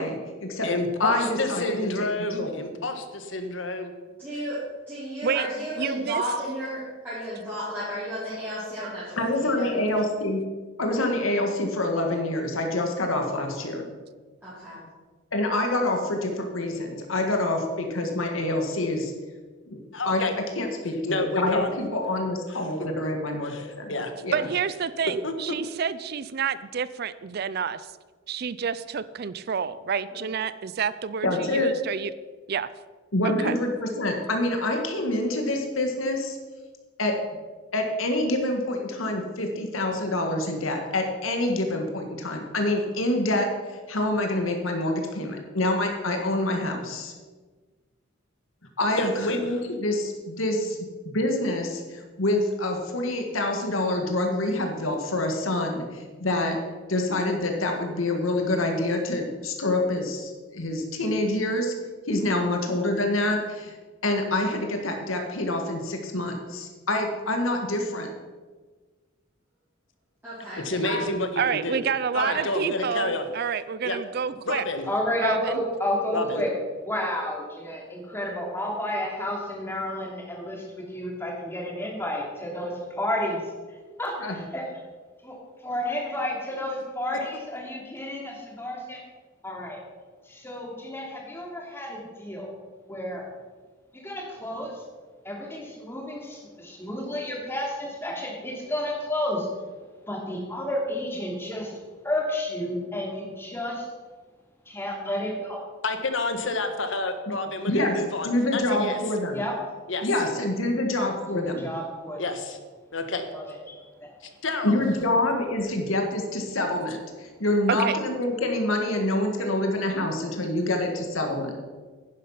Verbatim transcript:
Except imposter syndrome. Imposter syndrome. Do do you Wait, are you, you involved in your? Are you involved? Like, are you on the A L C? I'm not sure. I was on the A L C. I was on the A L C for eleven years. I just got off last year. Okay. And I got off for different reasons. I got off because my A L C is. Okay. I, I can't speak to no, it. I have people on this call that are in my work. Yeah. yeah. But here's the thing. She said she's not different than us. She just took control, right, Jeanette? Is that the word That's you it. used? Or you? Yeah. one hundred percent. I mean, I came into this business at at any given point in time, fifty thousand dollars in debt. At any given point in time. I mean, in debt, how am I going to make my mortgage payment? Now my, I own my house. I have come into this, this business with a forty-eight thousand dollar drug rehab bill for a son that decided that that would be a really good idea to screw up his, his teenage years. He's now much older than that. And I had to get that debt paid off in six months. I, I'm not different. Okay. It's amazing what you All right, do. we got a lot right, of people. All right, we're going to yeah. go quick. Robin. All right, I'll go, I'll go Robin. quick. Wow, Jeanette, incredible. I'll buy a house in Maryland and list with you if I can get an invite to those parties. For an invite to those parties? Are you kidding? A cigar stand? All right. So, Jeanette, have you ever had a deal where you're going to close, everything's moving smoothly, you're past inspection, it's going to close, but the other agent just irks you and you just can't let it go? I can answer that for her, Robin. We're yes, going to move on. do the That's job yes. for them. Yep. Yes. Yes, and do the job for them. Job for yes. Them. Okay. So, your job is to get this to settlement. You're not okay. going to make any money and no one's going to live in a house until you get it to settlement.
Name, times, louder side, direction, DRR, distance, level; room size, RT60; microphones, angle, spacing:
voice 1, 0.0-0.7 1.0-2.1 2.4-2.5 9.2-10.4 10.8-13.8 15.3-19.1 19.7-24.0 24.3-24.4 31.2-31.7 33.1-36.4 37.0-37.2 37.7-47.1 48.8-50.8 51.1-56.6 56.9-61.7 62.1-63.7 64.0-68.1 84.2-84.4 107.3-107.4 107.7-109.4 110.0-111.7 114.6-117.0 117.4-121.5, left 1 dB, 85° left, 3 dB, 1.8 m, -26 dB
voice 2, 0.6-3.9 19.9-20.3 21.0-21.7 23.0-23.1 23.4-24.3 25.2-25.3 49.0-49.6 70.6-71.8 72.1-73.3 73.8-74.0 74.4-74.8 76.1-76.4 105.8-109.0 109.9-110.1 112.2-112.6 112.9-113.2 114.2-114.8, left 2 dB, 70° left, 7 dB, 1.4 m, -29 dB
voice 3, 4.2-4.6 4.9-9.8 14.4-14.8 30.2-30.3 50.6-50.7 70.2-71.0 72.2-72.5, equal, 10° right, -12 dB, 4.3 m, -33 dB
voice 4, 5.8-6.2 24.3-27.9 28.3-32.1 32.5-32.7 33.2-33.5 71.4-74.6 75.2-75.6 117.7-118.0, right 6 dB, 50° right, 16 dB, 0.4 m, -28 dB
voice 5, 74.9-76.5 76.8-83.4 84.0-84.6 85.2-85.4 85.6-89.0 89.4-89.8 90.2-92.5 92.9-93.2 93.9-94.8 95.2-99.5 100.1-101.7 102.0-103.8 104.7-105.6 109.3-109.5 111.3-112.3 113.3-113.6 114.0-114.1, left 1 dB, 10° left, -2 dB, 2.9 m, -31 dB
10.5 x 10.5 x 5.7 m, 1.4 s
head